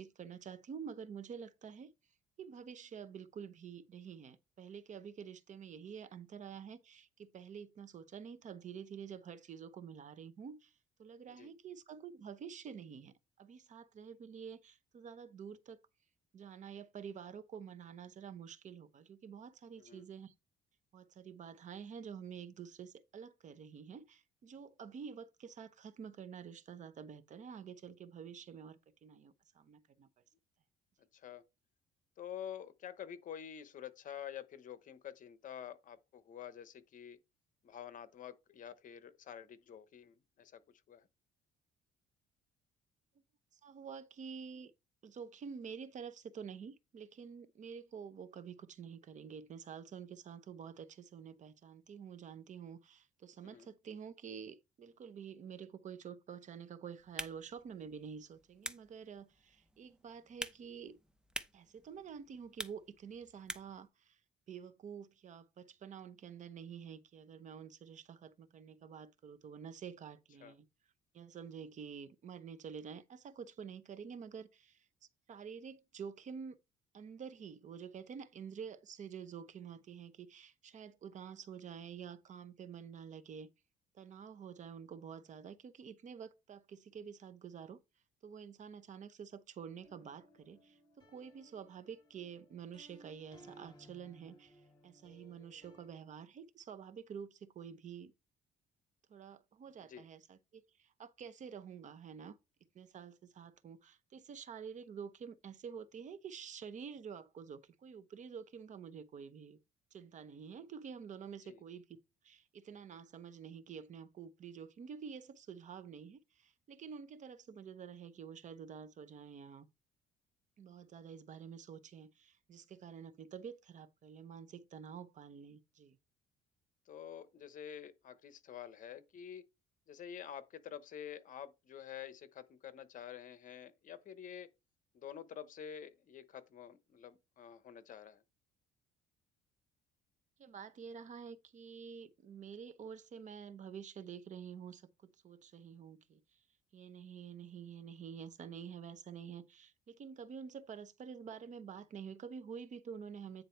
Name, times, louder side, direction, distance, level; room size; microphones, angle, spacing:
voice 1, 0.0-1.9 2.4-15.8 16.3-20.3 20.9-30.1 43.5-44.7 45.0-61.0 61.5-64.2 64.5-70.7 71.1-74.9 75.3-76.6 76.9-83.5 83.9-87.8 88.2-98.1 99.1-102.4 102.7-109.6 109.9-111.8 112.2-119.7 120.6-126.0 140.4-146.4 146.7-153.4, right 7 dB, 45° right, 0.9 m, -49 dB
voice 2, 31.1-31.4 32.2-37.2 37.6-40.6 40.9-41.1 53.4-53.7 70.4-70.5 99.9-100.0 111.4-111.6 126.9-129.4 129.9-134.5 134.9-138.2, left 9 dB, 50° left, 1.0 m, -48 dB
sound 1, 57.0-63.9, right 1 dB, 5° right, 0.8 m, -48 dB
Sadnes piano loop, 89.8-95.9, right 1 dB, 25° left, 4.5 m, -62 dB
9.4 x 3.9 x 4.5 m
cardioid pair, 110°, 17 cm